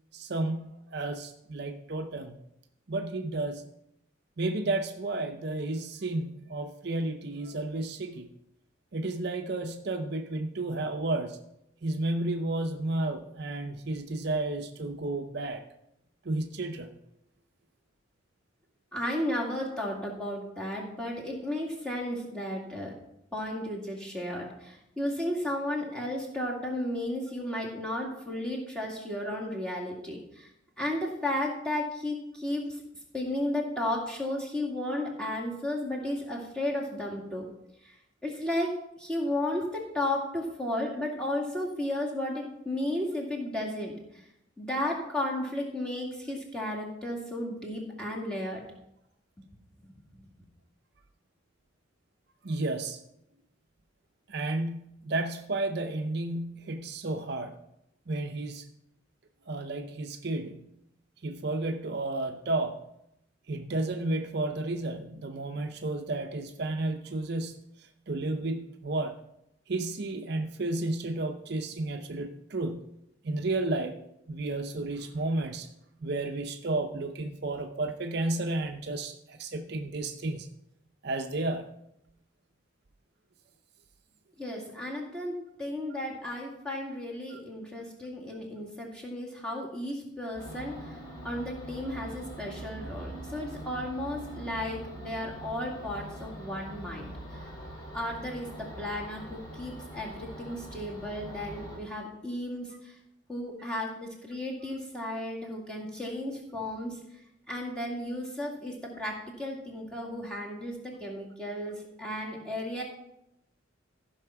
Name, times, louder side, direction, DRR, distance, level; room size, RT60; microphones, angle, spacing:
voice 1, 0.1-2.4 2.9-3.7 4.4-8.3 8.9-11.4 11.8-15.6 16.2-17.0 52.4-53.0 54.3-57.6 58.1-58.6 59.5-60.8 61.2-62.9 63.5-69.2 69.7-72.9 73.2-74.0 74.3-75.7 76.0-80.5 81.0-81.8 87.3-87.4, right 2 dB, 55° right, 6 dB, 0.6 m, -32 dB
voice 2, 18.9-22.9 23.3-30.5 30.8-32.8 33.1-37.5 37.8-37.9 38.2-38.7 39.0-43.9 44.6-48.6 84.4-90.8 91.2-97.4 97.9-102.9 103.3-107.0 107.5-112.8, left 1 dB, 5° left, -3 dB, 2.2 m, -34 dB
distant nature noise, 90.3-101.8, right 1 dB, 20° left, 3.0 m, -43 dB
14.5 x 5.6 x 5.8 m, 0.81 s
head